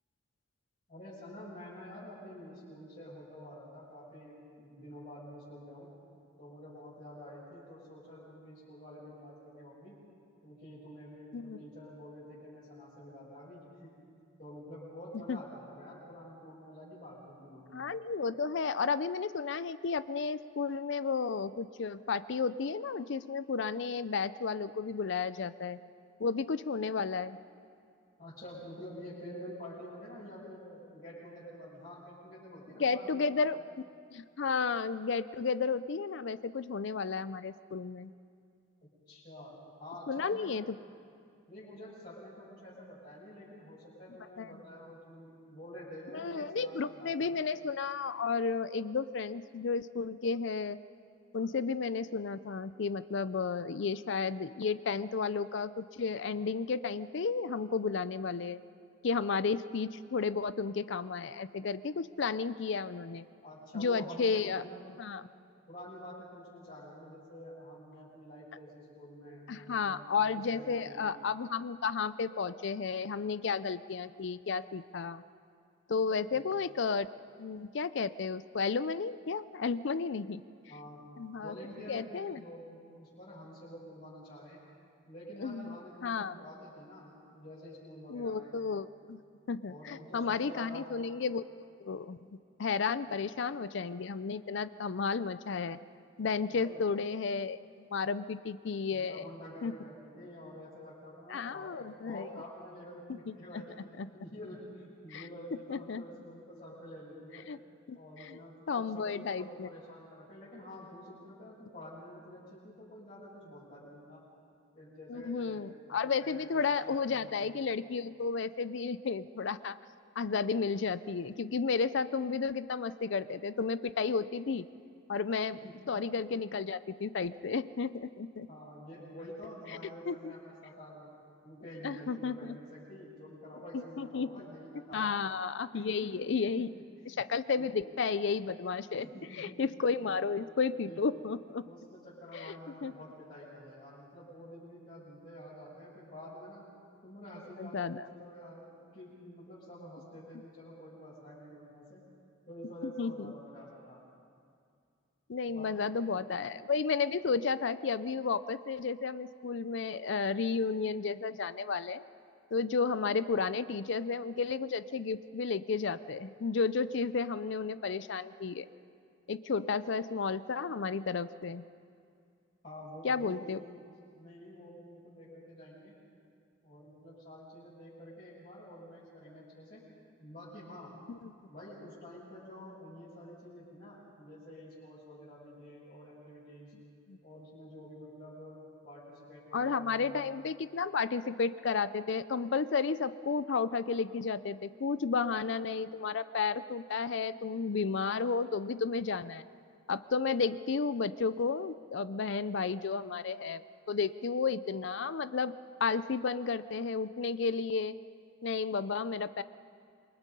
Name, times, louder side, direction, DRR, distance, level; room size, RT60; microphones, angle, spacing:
voice 1, 0.9-5.9 6.4-10.0 10.4-13.9 14.4-17.8 28.2-33.6 39.1-40.6 41.5-47.4 63.4-65.0 65.7-71.0 76.3-76.4 80.7-81.1 81.4-84.6 85.1-88.6 89.7-90.9 93.1-93.2 96.5-96.8 98.9-103.8 104.1-107.5 107.9-114.2 114.7-117.4 125.6-125.8 128.5-131.1 131.4-135.3 135.7-136.7 137.0-137.1 137.5-137.7 139.0-139.6 140.0-140.2 140.8-141.1 141.6-146.7 147.0-152.1 152.5-154.0 155.5-156.2 172.6-173.7 174.1-175.9 176.6-179.8 180.2-180.9 181.5-186.7 187.2-190.2, equal, 40° left, -11 dB, 6.3 m, -48 dB
voice 2, 17.7-25.8 26.2-27.4 32.8-33.6 34.1-38.1 40.1-40.8 44.4-44.6 46.1-50.8 51.3-58.6 59.0-63.3 63.7-64.6 65.0-65.2 69.5-75.2 75.9-77.1 77.4-80.4 81.2-81.5 81.9-82.4 85.4-85.8 86.0-86.4 88.1-89.2 89.5-91.4 91.8-92.2 92.6-95.8 96.2-97.6 97.9-99.2 99.6-99.7 101.3-102.3 103.3-103.4 104.0-104.1 105.1-105.2 105.7-106.0 107.5-107.6 107.9-108.0 108.3-108.4 108.7-109.7 115.1-119.8 120.2-124.6 125.1-125.6 125.9-128.5 130.1-130.3 131.8-132.5 133.7-134.3 134.9-136.7 137.1-139.1 139.3-141.7 142.3-142.5 142.8-142.9 147.6-148.0 152.8-153.3 155.3-162.0 162.5-168.7 169.3-171.6 173.0-173.6 181.1-181.3 187.1-187.2 189.5-199.4 199.9-203.6 203.9-205.5 205.8-207.9 208.4-209.4, left 5 dB, 60° left, 15 dB, 0.5 m, -32 dB
27.5 x 23.0 x 5.4 m, 2.3 s
head